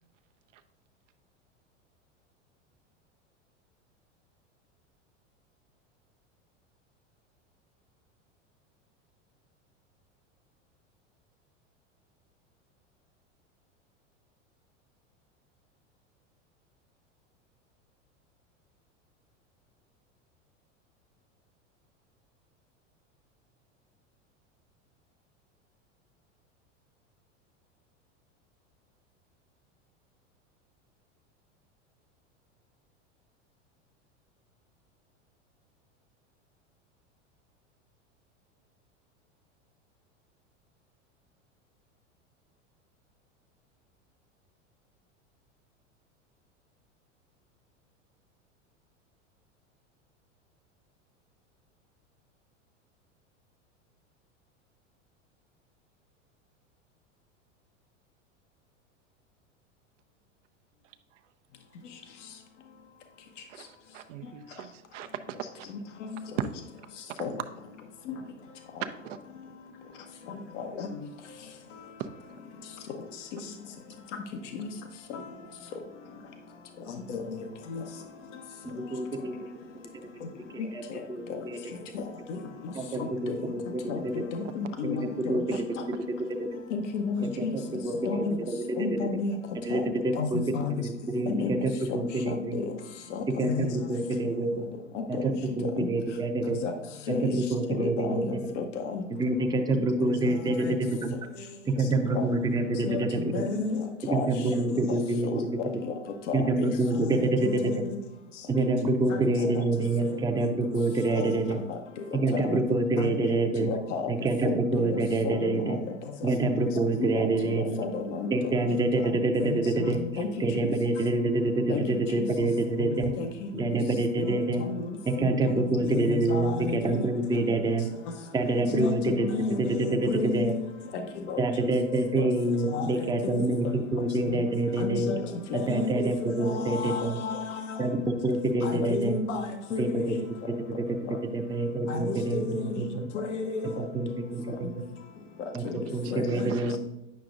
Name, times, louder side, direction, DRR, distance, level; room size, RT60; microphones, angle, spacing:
voice 1, 63.5-65.7 66.4-66.5 67.1-67.2 69.0-69.2 72.0-72.4 85.5-85.6 145.9-146.8, right 10 dB, 75° right, 7 dB, 0.6 m, -39 dB
voice 2, 70.3-70.9 74.5-74.7 75.1-75.2 77.1-77.4 77.7-77.8 81.9-82.4 82.6-83.1 83.4-83.5 83.9-85.5 86.7-87.5 88.1-88.4 88.8-89.4 89.7-89.8 90.2-90.9 91.3-91.6 91.9-92.0 92.2-92.6 93.1-93.7 95.1-95.3 95.6-95.9 96.6-96.7 97.1-97.3 97.7-99.0 100.2-100.8 102.1-102.2 102.8-104.3 104.9-105.0 105.2-105.4 106.3-106.7 107.0-107.7 109.1-109.5 111.1-111.3 111.7-111.8 112.3-112.6 113.0-113.3 113.6-114.1 114.4-115.8 117.0-118.3 119.0-120.3 120.6-120.7 121.7-121.8 122.8-123.8 124.2-127.0 128.7-130.6 130.9-131.0 131.3-131.4 132.2-132.3 132.7-132.9 133.2-133.5 134.2-134.4 134.8-137.9 138.6-140.3 141.9-143.8 145.6-145.8 146.1-146.5, left 4 dB, 70° left, 5 dB, 1.0 m, -32 dB
voice 3, 78.6-79.4 79.9-80.1 80.5-80.8 81.1-81.6 81.9-82.0 82.7-84.1 84.8-85.8 86.4-86.6 87.2-89.0 89.5-92.6 93.4-94.7 95.1-96.6 97.1-98.5 99.1-101.2 101.7-103.5 104.0-105.8 106.3-107.8 108.5-111.6 112.1-113.7 114.1-115.8 116.2-117.8 118.3-120.0 120.4-123.1 123.5-124.6 125.1-127.9 128.3-130.6 131.4-135.1 135.5-137.2 137.8-139.2 139.8-140.2 140.5-143.1 143.6-144.8 145.5-146.8, right 2 dB, 10° right, 4 dB, 0.6 m, -27 dB
9.1 x 5.9 x 2.5 m, 0.84 s
hypercardioid pair, 95°, 37 cm